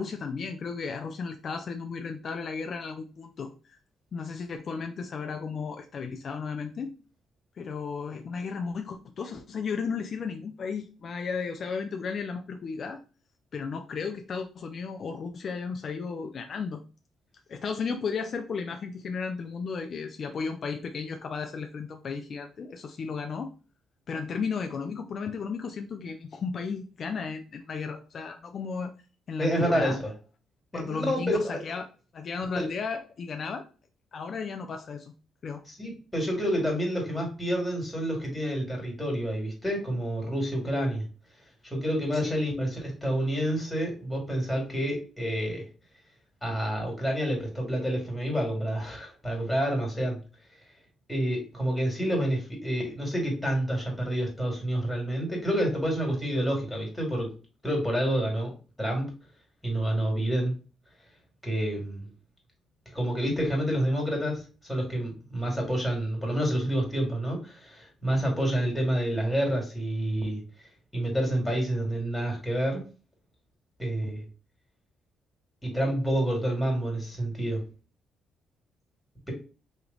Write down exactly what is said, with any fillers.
Rusia también, creo que a Rusia no le estaba saliendo muy rentable la guerra en algún punto. No sé si actualmente se habrá como estabilizado nuevamente, pero es una guerra muy costosa. O sea, yo creo que no le sirve a ningún país, más allá de, o sea, obviamente Ucrania es la más perjudicada, pero no creo que Estados Unidos o Rusia hayan salido ganando. Estados Unidos podría ser por la imagen que genera ante el mundo de que si apoya a un país pequeño es capaz de hacerle frente a un país gigante, eso sí lo ganó, pero en términos económicos, puramente económicos, siento que ningún país gana en, en una guerra, o sea, no como en la guerra. Cuando los no, vikingos pero... saqueaban, saqueaban otra aldea y ganaban, ahora ya no pasa eso, creo. Sí, pero yo creo que también los que más pierden son los que tienen el territorio ahí, ¿viste? Como Rusia, Ucrania. Yo creo que más allá de la inversión estadounidense, vos pensás que eh, a Ucrania le prestó plata el F M I para comprar, para comprar armas, o sea, eh, como que en sí los beneficios, eh, no sé qué tanto haya perdido Estados Unidos realmente. Creo que esto puede ser una cuestión ideológica, ¿viste? Por, creo que por algo ganó Trump y no ganó Biden, que, que como que, viste, generalmente los demócratas son los que más apoyan, por lo menos en los últimos tiempos, ¿no? Más apoyan el tema de las guerras y... y meterse en países donde nada que ver. Eh, y Trump un poco cortó el mambo en ese sentido. Pe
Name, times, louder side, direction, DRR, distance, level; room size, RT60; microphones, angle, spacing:
voice 1, 0.0-3.8 4.1-6.9 7.6-13.0 13.5-16.8 17.5-23.5 24.1-28.9 29.3-30.0 30.7-31.9 32.1-33.6 34.1-35.1 35.4-35.6 42.1-42.4, left 5 dB, 50° left, 6 dB, 0.4 m, -34 dB
voice 2, 29.4-30.0 30.7-31.4 32.6-32.7 35.7-41.1 41.6-45.6 46.4-50.2 51.1-57.3 57.6-58.5 58.8-59.1 59.6-60.5 61.4-62.1 62.9-70.4 70.9-72.8 73.8-74.2 75.6-77.6, equal, 5° left, -1 dB, 2.0 m, -28 dB
3.2 x 3.0 x 3.8 m, 0.35 s
cardioid pair, 90°, 0 cm